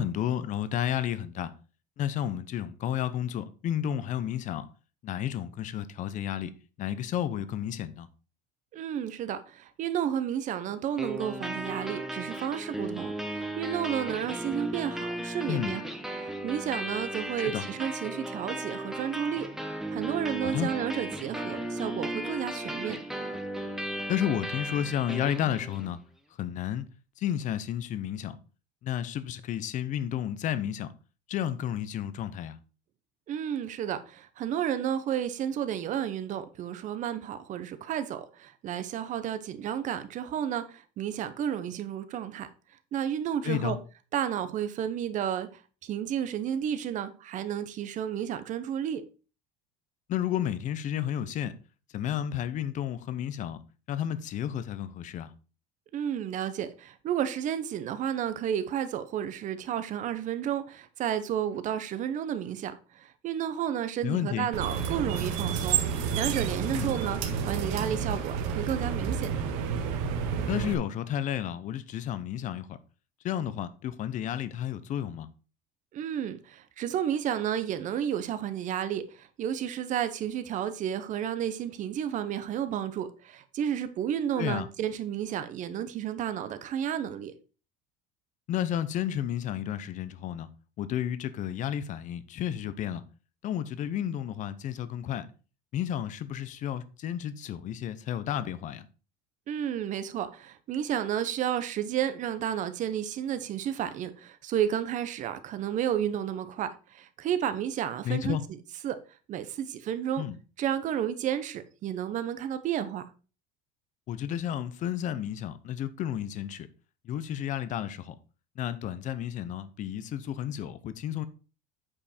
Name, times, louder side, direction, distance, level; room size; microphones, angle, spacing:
voice 1, 0.0-1.5 2.0-4.7 5.0-6.5 6.8-8.1 15.5-15.8 17.4-17.6 20.4-20.7 24.1-26.0 26.4-26.9 27.2-28.4 28.8-30.9 31.3-32.6 43.4-43.8 50.1-51.5 51.9-53.6 53.9-55.3 64.0-64.5 66.7-66.9 70.5-72.8 73.2-75.3 84.4-84.7 88.5-90.5 90.8-93.0 93.4-95.3 95.7-98.8 108.0-108.4 110.2-110.4 114.1-116.7 117.0-118.2 118.6-121.3, left 10 dB, 40° left, 0.7 m, -32 dB
voice 2, 8.7-15.8 16.2-19.5 19.9-23.0 33.3-42.5 42.9-43.8 44.1-45.5 45.8-49.0 55.9-67.2 67.4-69.3 75.9-87.3 99.5-108.4 108.8-109.0 109.3-110.2 110.6-113.0, right 9 dB, 40° right, 0.9 m, -32 dB
sound 1, 11.0-26.0, right 1 dB, ahead, 0.9 m, -35 dB
sound 2, 64.5-70.7, right 7 dB, 85° right, 1.6 m, -30 dB
8.7 x 5.2 x 4.3 m
cardioid pair, 150°, 20 cm